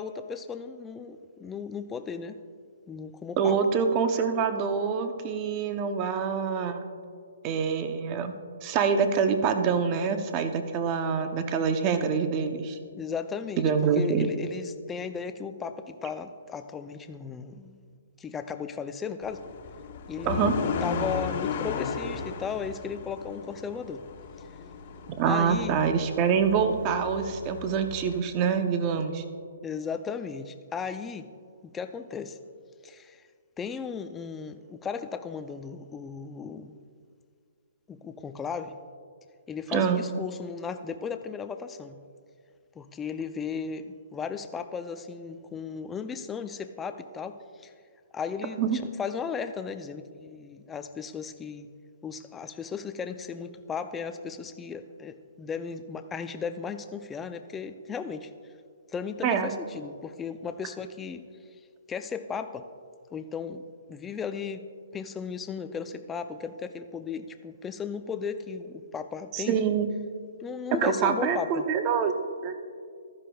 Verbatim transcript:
outra pessoa no, no, no, no poder, né? No, como outro pai. Conservador que não vai é, sair daquele padrão, né? Sair daquela, daquelas regras deles. Exatamente, porque ele, eles têm a ideia que o Papa que está atualmente, no, que acabou de falecer, no caso, ele estava uhum. muito progressista e tal, aí eles queriam colocar um conservador. Ah, aí, tá. Eles querem voltar aos tempos antigos, né? Digamos. Exatamente. Aí, o que acontece? Tem um... um o cara que está comandando o, o, o conclave, ele faz ah. um discurso na, depois da primeira votação. Porque ele vê vários papas, assim, com ambição de ser papa e tal. Aí ele uhum. faz um alerta, né? Dizendo que as pessoas que... Os, as pessoas que querem ser muito papa é as pessoas que devem, a gente deve mais desconfiar, né? Porque, realmente, para mim também é. faz sentido. Porque uma pessoa que quer ser papa, ou então vive ali pensando nisso, eu quero ser papa, eu quero ter aquele poder, tipo, pensando no poder que o papa tem, Sim. não, não é quer ser um bom papa. É poderoso, né?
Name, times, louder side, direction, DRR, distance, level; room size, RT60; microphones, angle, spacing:
voice 1, 0.0-2.4 2.9-3.6 12.9-17.8 18.2-19.4 20.1-20.5 20.8-24.0 25.3-25.8 29.6-31.3 31.6-32.4 32.8-33.2 33.6-36.8 37.9-38.8 39.5-42.0 42.8-47.7 48.1-51.7 52.0-58.3 58.9-61.3 61.9-62.7 63.1-64.7 64.9-69.6 70.4-71.6, left 6 dB, 10° left, 9 dB, 0.4 m, -36 dB
voice 2, 3.4-6.8 7.4-8.3 8.6-12.8 13.6-14.3 20.2-20.5 25.2-29.2 39.7-40.0 48.6-48.8 59.2-59.5 69.3-69.9 70.8-72.1 72.4-72.5, right 6 dB, 25° right, 8 dB, 0.7 m, -25 dB
sound 1, 19.2-28.2, left 6 dB, 40° left, 0.8 m, -35 dB
15.0 x 12.5 x 2.3 m, 2.2 s
hypercardioid pair, 165°, 0 cm